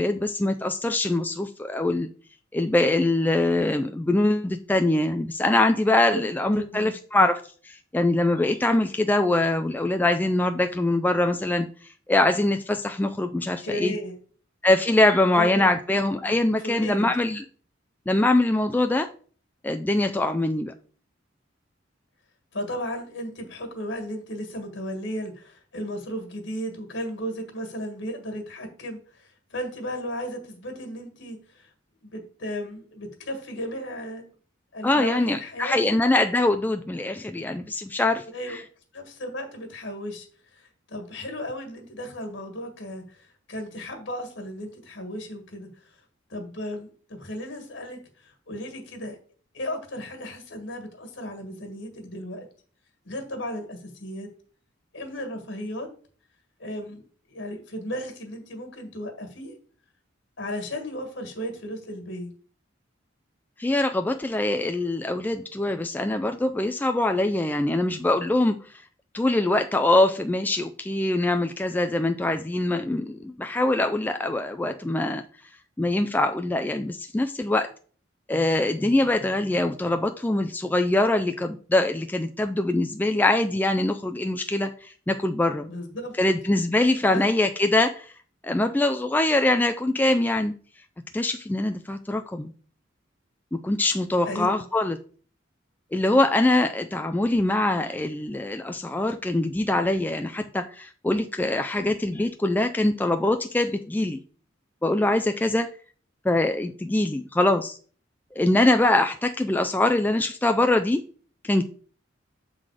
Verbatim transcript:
بس ما يتأثّرش المصروف أو ال الب ال البنود التانية يعني، بس أنا عندي بقى ال الأمر اختلف ما أعرفش، يعني لمّا بقيت أعمل كده و والأولاد عايزين النهارده ياكلوا من برّه مثلًا، آآ عايزين نتفسّح، نخرج، مش عارفة إيه، أوكي. آآ في لعبة معيّنة إمم. عاجباهم، أيًا ما كان لمّا فهمت. أعمل لمّا أعمل الموضوع ده، الدنيا تُقع منّي بقى. فطبعًا أنتِ بحُكم بقى إن أنتِ لسه متولية ال المصروف جديد، وكان جوزِك مثلًا بيقدر يتحكّم، فأنتِ بقى اللي هو عايزة تثبتي إن أنتِ بت بتكفّي جميع آه، ألويات يعني ده الحياة. حقيقي إن أنا قدّها ودود من الآخر يعني، بس مش عارفة. أيوه، وفي نفس الوقت بتحوّشي. طب حلو أوي إن أنتِ داخلة الموضوع ك كأنتِ حابة أصلًا إن أنتِ تحوّشي وكده. طب طب خلّيني أسألِك، قولي لي كده، إيه أكتر حاجة حاسة إنها بتأثّر على ميزانيتِك دلوقتي، غير طبعًا الأساسيات؟ إيه من الرفاهيات آمم، يعني في دماغِك إن أنتِ ممكن توقّفيه علشان يوفّر شوية فلوس للبيت؟ هي رغبات العيا الأولاد بتوعي، بس أنا برضه بيصعبوا عليّا، يعني أنا مش باقول لهم طول الوقت آه، ف ماشي أوكي ونعمل كذا زي ما أنتم عايزين، م باحاول أقول لأ و وقت ما ما ينفع أقول لأ يعني، بس في نفس الوقت آآ الدنيا بقت غالية وطلباتهم الصغيّرة اللي كانت اللي كانت تبدو بالنسبة لي عادي يعني نخرج إيه المشكلة، ناكل برّه، بالضبط. كانت بالنسبة لي في عينيّا كده مبلغ صغيّر يعني هيكون كام يعني، أكتشف إن أنا دفعت رقم ما كنتش متوقعاه أيوه. خالص، اللي هو أنا تعاملي مع ال الأسعار كان جديد عليّا، يعني حتى باقول لِك حاجات البيت كلّها كانت طلباتي كانت بتيجي لي، باقول له عايزة كذا فتيجي لي خلاص، إن أنا بقى أحتك بالأسعار اللي أنا شُفتها برّه دي كان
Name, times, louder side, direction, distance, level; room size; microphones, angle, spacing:
voice 1, 0.0-2.1 2.5-11.7 12.1-13.9 14.6-17.4 18.1-19.1 19.6-20.7 34.8-38.6 63.6-68.6 69.1-75.2 75.8-77.7 78.3-85.7 86.2-88.1 88.4-90.5 91.1-92.5 93.6-95.0 95.9-104.2 104.8-105.7 106.2-107.8 108.4-111.0 111.4-111.6, left 2 dB, 10° left, 0.3 m, -23 dB
voice 2, 6.1-7.0 13.6-14.2 15.4-15.5 16.0-16.3 16.6-17.1 22.5-29.0 29.5-31.7 32.0-34.2 34.7-35.8 38.3-38.6 38.9-40.3 40.9-45.7 46.3-49.2 49.5-52.5 53.0-54.3 54.9-55.9 56.6-57.0 57.3-59.5 60.4-62.3 85.7-86.2 87.1-87.3 94.2-94.7, equal, 65° left, 1.8 m, -35 dB
7.5 x 3.8 x 4.8 m
head